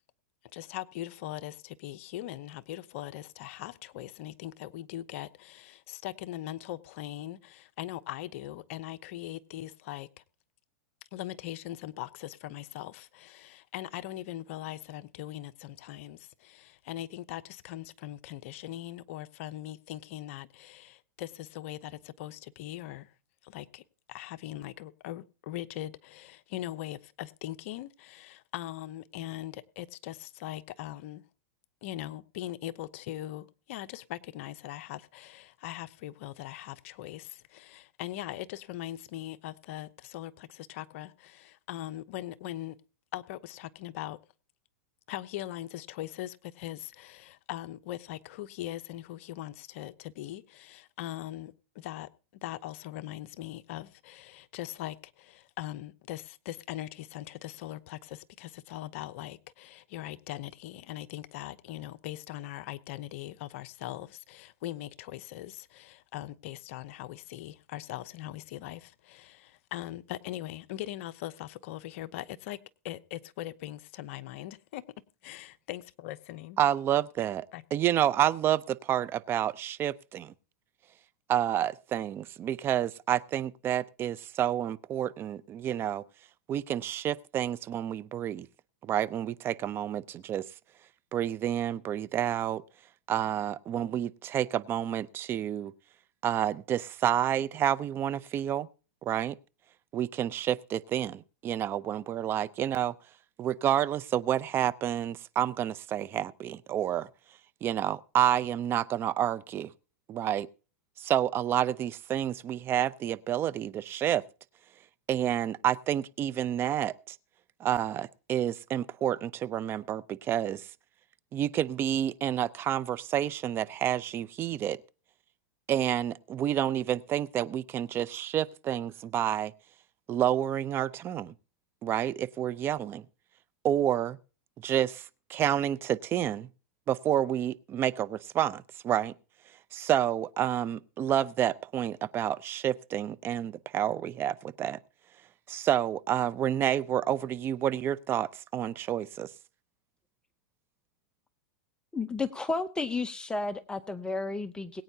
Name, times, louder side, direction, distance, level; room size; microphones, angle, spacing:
voice 1, 0.5-10.2 11.1-23.1 23.4-23.8 24.1-31.2 31.8-42.8 43.1-44.2 45.1-52.1 52.4-72.6 72.8-74.8 75.2-76.6 77.5-77.6, left 14 dB, 60° left, 0.8 m, -40 dB
voice 2, 76.6-77.4 77.7-80.3 81.3-86.0 86.5-88.5 88.8-90.4 91.1-92.6 93.1-95.7 96.2-98.7 99.1-99.4 99.9-102.9 103.4-107.1 107.6-109.7 110.1-110.5 111.0-114.2 115.1-117.1 117.6-120.6 121.3-124.8 125.7-129.5 130.1-131.3 131.8-133.0 133.6-134.2 134.6-135.0 135.3-136.5 136.9-139.1 139.7-144.8 145.5-149.3, right 11 dB, 30° right, 0.6 m, -29 dB
voice 3, 151.9-154.8, left 3 dB, 10° left, 0.7 m, -32 dB
21.5 x 9.1 x 2.8 m
hypercardioid pair, 125°, 8 cm